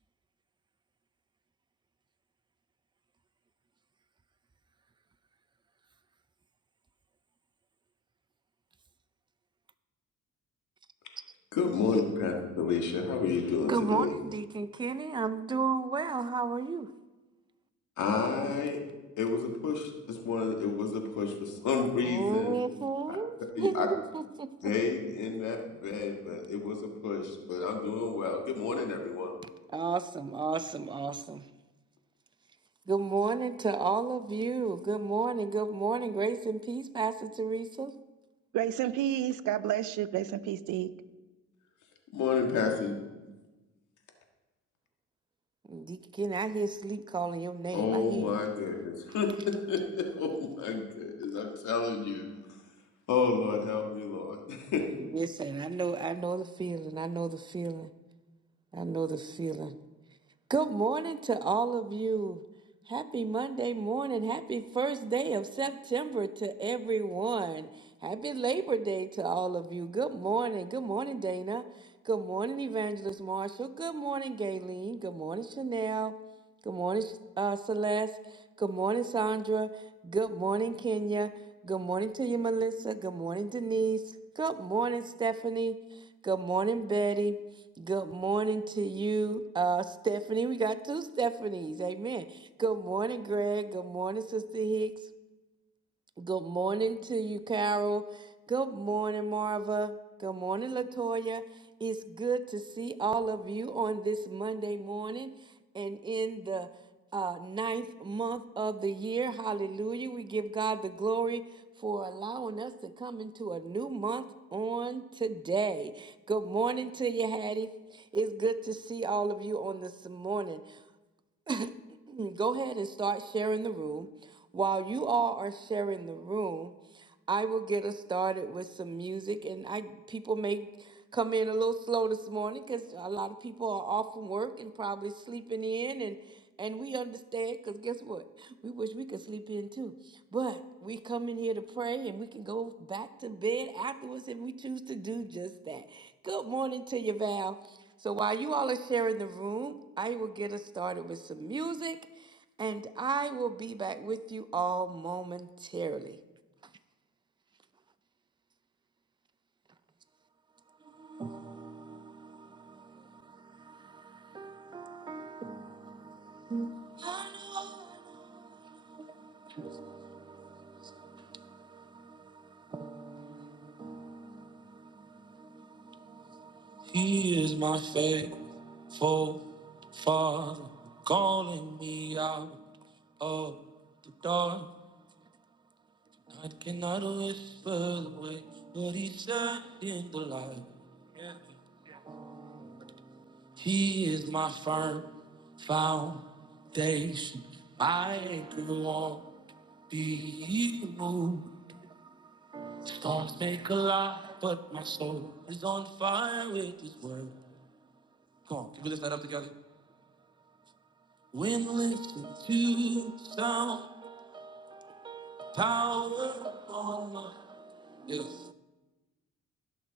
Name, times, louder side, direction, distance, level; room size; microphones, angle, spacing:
voice 1, 11.5-14.1 18.0-18.8 19.2-22.5 23.6-23.9 24.6-29.4 42.1-42.9 47.7-52.3 53.1-54.8, left 5 dB, 75° left, 1.7 m, -31 dB
voice 2, 13.7-16.9 22.0-24.7 29.7-31.5 32.9-38.0 45.7-48.4 55.0-57.9 58.7-59.8 60.5-62.4 62.9-76.2 76.6-87.4 87.8-95.1 96.2-106.7 107.1-114.3 114.5-120.8 121.5-121.7 122.1-156.2 160.8-182.9 183.2-183.7 184.0-185.0 186.3-207.7 208.5-209.6 211.3-218.5, right 4 dB, 15° right, 0.5 m, -33 dB
voice 3, 38.5-40.9, right 12 dB, 80° right, 0.5 m, -30 dB
16.0 x 6.2 x 4.1 m
cardioid pair, 90°, 30 cm